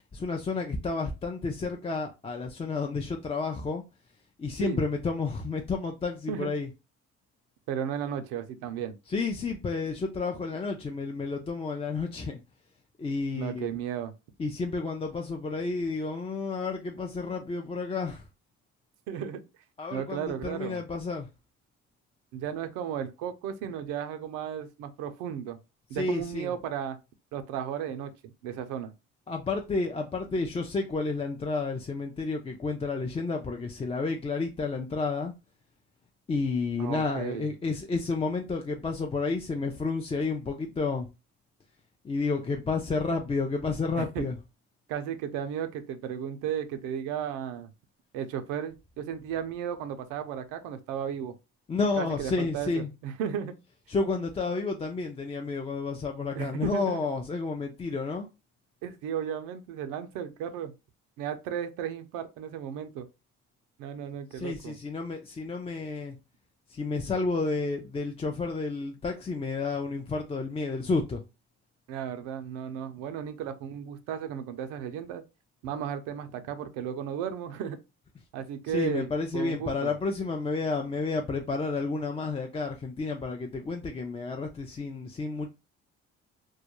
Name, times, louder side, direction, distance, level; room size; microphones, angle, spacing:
voice 1, 0.1-3.8 4.4-6.7 9.1-12.4 13.0-13.7 14.4-18.3 19.8-21.3 25.9-26.5 29.3-35.3 36.3-41.1 42.0-44.4 51.7-52.9 53.9-58.3 64.3-66.2 66.7-71.2 78.7-85.5, left 4 dB, 20° left, 0.4 m, -31 dB
voice 2, 7.7-9.0 13.3-14.1 19.1-19.4 19.9-20.8 22.3-25.6 25.9-27.0 27.3-28.1 28.4-28.9 36.8-37.5 44.0-44.3 44.9-47.7 48.1-51.3 52.0-52.7 53.0-53.5 56.3-57.1 58.8-60.7 61.2-63.1 63.8-64.8 71.9-75.2 75.6-77.8 78.3-79.9, right 9 dB, 80° right, 0.5 m, -34 dB
2.3 x 2.1 x 2.9 m
supercardioid pair, 70°, 31 cm